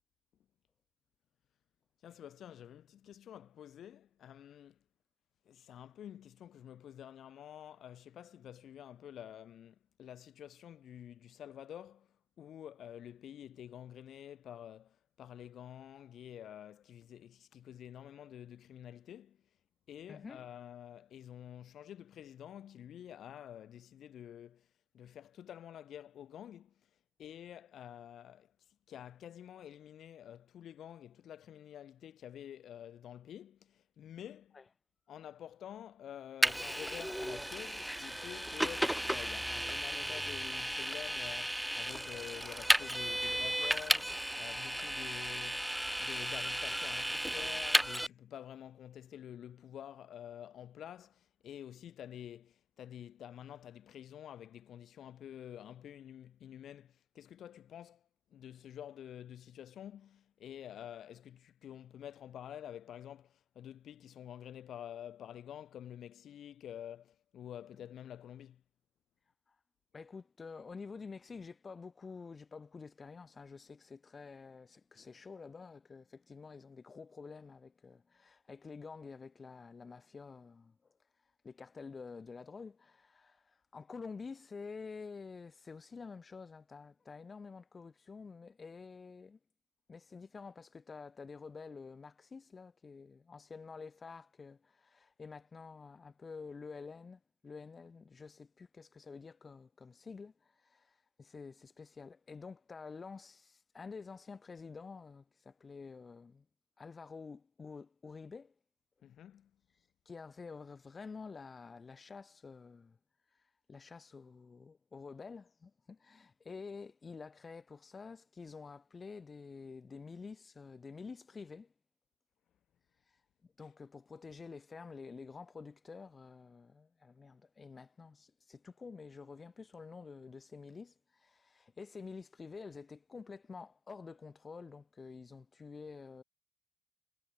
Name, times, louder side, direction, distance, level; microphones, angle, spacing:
voice 1, 2.0-4.8 5.5-19.4 19.9-24.7 24.9-26.9 27.2-34.6 35.1-68.6 109.0-109.5, left 10 dB, 80° left, 2.4 m, -49 dB
voice 2, 20.1-20.5 34.5-34.6 69.9-80.8 81.4-89.4 89.9-106.5 106.8-108.5 110.1-113.0 113.7-121.7 123.4-136.2, left 4 dB, 50° left, 6.0 m, -49 dB
Vehicle, 36.4-48.1, equal, 5° right, 2.3 m, -34 dB
supercardioid pair, 45°, 0 cm